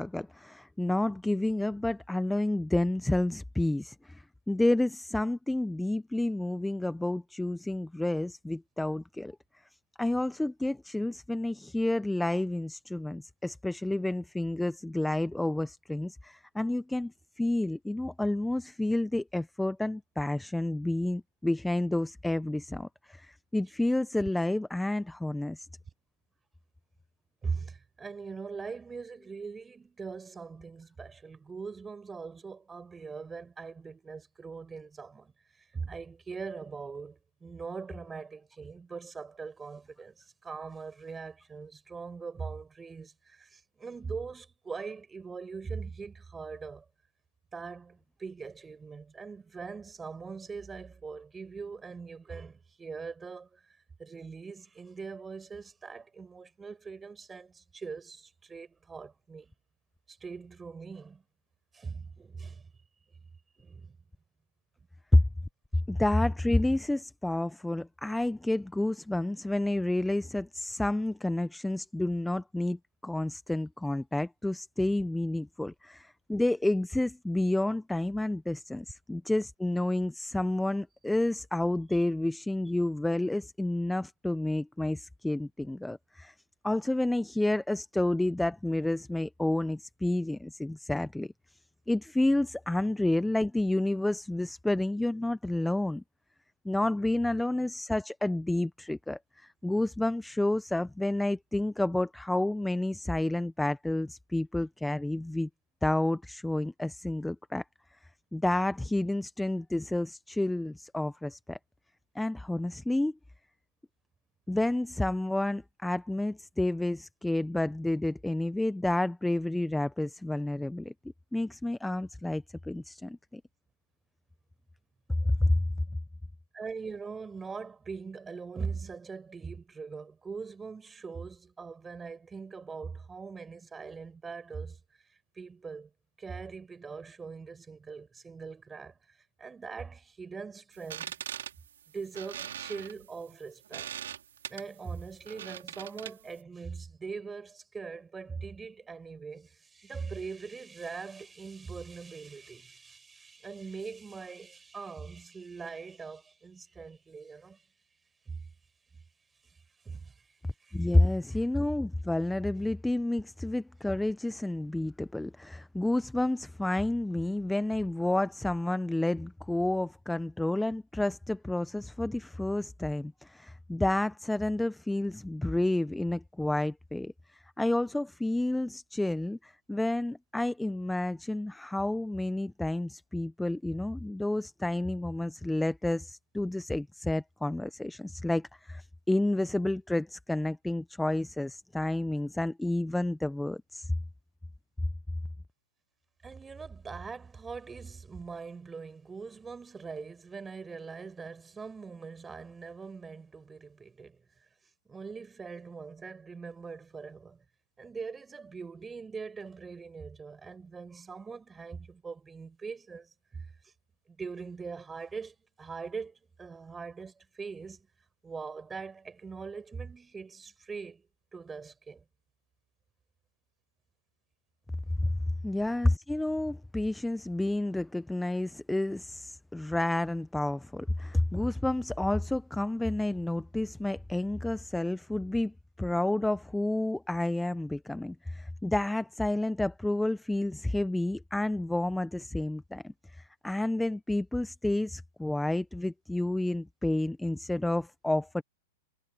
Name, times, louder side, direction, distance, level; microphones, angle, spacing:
voice 1, 0.0-9.4 10.0-25.7 65.1-65.2 65.9-86.3 86.6-91.3 91.9-96.0 96.6-105.5 105.8-107.6 108.3-111.6 112.1-113.2 114.5-120.9 121.3-123.4 125.2-125.6 160.7-193.9 225.0-225.1 225.4-248.4, left 1 dB, 5° left, 0.6 m, -30 dB
voice 2, 27.4-46.8 47.5-53.6 54.0-59.5 60.1-61.2 61.7-62.6 63.6-64.0 126.5-134.8 135.4-135.9 136.2-139.0 139.4-141.2 141.9-143.9 144.5-157.6 158.3-158.5 159.4-159.6 159.8-160.1 160.6-160.9 196.2-204.2 204.9-207.4 207.8-213.7 214.1-217.9 218.2-221.0 221.3-222.0, right 5 dB, 15° right, 4.6 m, -42 dB
sound 1, 140.7-146.4, right 10 dB, 85° right, 4.1 m, -41 dB
hypercardioid pair, 140°, 0 cm